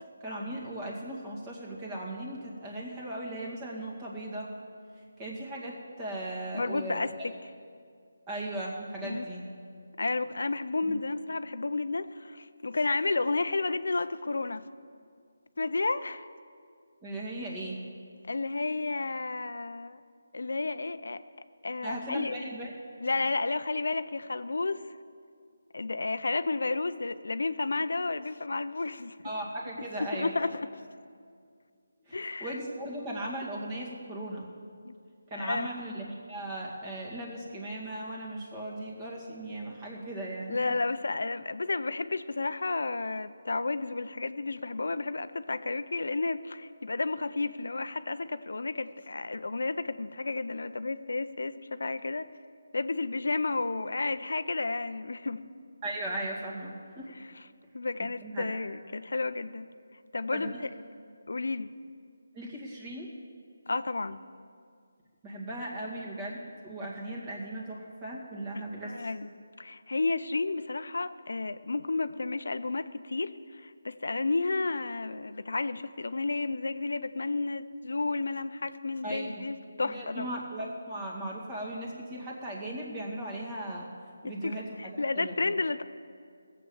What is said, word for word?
كانوا عاملين وألفين وخمستاشر وكده عاملين كانت اغاني حلوه قوي اللي هي مثلا نقطه بيضه. كان في حاجات آه، مربوط و... باستك. ايوه الحاجات دي. ايوه انا بحبهم من زمان بصراحه، بحبهم جدا. وكان عامل اغنيه حلوه جدا وقت الكورونا، سمعتيها؟ اللي هي ايه؟ اللي هي اللي هي ايه آه، آه، هات لنا في خلي بالي البال. لا لا لا لا خلي بالك يا خلبوس، د- آه، خلي بالك من الفيروس، لا بينفع مع ده ولا بينفع مع البوس. اه حاجه كده ايوه. ويجز برضو كان عمل اغنيه في الكورونا. كان عمل آه، اللي هي آه، لابس كمامه وانا مش فاضي جرس نيامه حاجه كده لا يعني. لا بس أنا- بص انا ما بحبش بصراحه بتاع ويجز والحاجات دي، مش بحبهم. انا بحب اكتر بتاع كاريوكي لان بيبقى دمه خفيف. اللي هو حتى اصلا كانت في الاغنيه كانت الاغنيه اصلا كانت مضحكه جدا. لو طب هيس هيس هيس مش عارفه حاجه كده، لابس البيجامه وقاعد حاجه كده يعني. ايوه ايوه فاهمه. فكانت كانت حلوه جدا. طب طب برضه بتح... ليكي قوليلي. ليكي في شيرين. اه طبعا. بحبها قوي بجد، واغانيها القديمه تحفه كلها بلا استثناء. آم، هي شيرين بصراحة آه، ممكن ما بتعملش ألبومات كتير، بس أغانيها آه، بتعلم. شفتي الأغنية اللي هي مزاج دي اللي هي بتمنى تزول ملامحك من ايوه ذهني؟ دي تحفة دي طبعا. مع- دلوقتي مع- معروفه قوي، ناس كتير حتى اجانب بيعملوا عليها فيديوهات وحاجات لا ده كده. الترند اللي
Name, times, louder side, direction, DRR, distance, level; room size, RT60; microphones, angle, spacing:
voice 1, 0.2-4.5 5.2-7.1 8.3-9.4 10.8-10.9 17.0-17.8 21.8-22.7 29.2-30.5 32.1-34.5 35.3-40.7 55.8-57.1 58.2-58.5 60.3-60.6 62.4-63.1 65.2-69.1 79.0-79.5 79.8-83.9 84.2-85.5, right 1 dB, 20° right, -2 dB, 2.2 m, -37 dB
voice 2, 6.5-7.3 9.0-9.2 10.0-14.6 15.6-16.3 18.3-20.0 20.3-21.2 21.6-22.4 23.0-24.8 25.7-29.2 30.0-30.7 32.1-32.6 34.9-35.0 35.3-35.7 40.5-52.3 52.7-55.4 57.1-57.5 57.7-59.7 60.1-60.7 61.3-61.7 63.7-64.2 68.5-69.3 69.6-80.4 84.2-85.8, left 3 dB, 75° left, 12 dB, 0.5 m, -32 dB
16.5 x 7.8 x 7.1 m, 2.2 s
figure-of-eight pair, 165°, 0 cm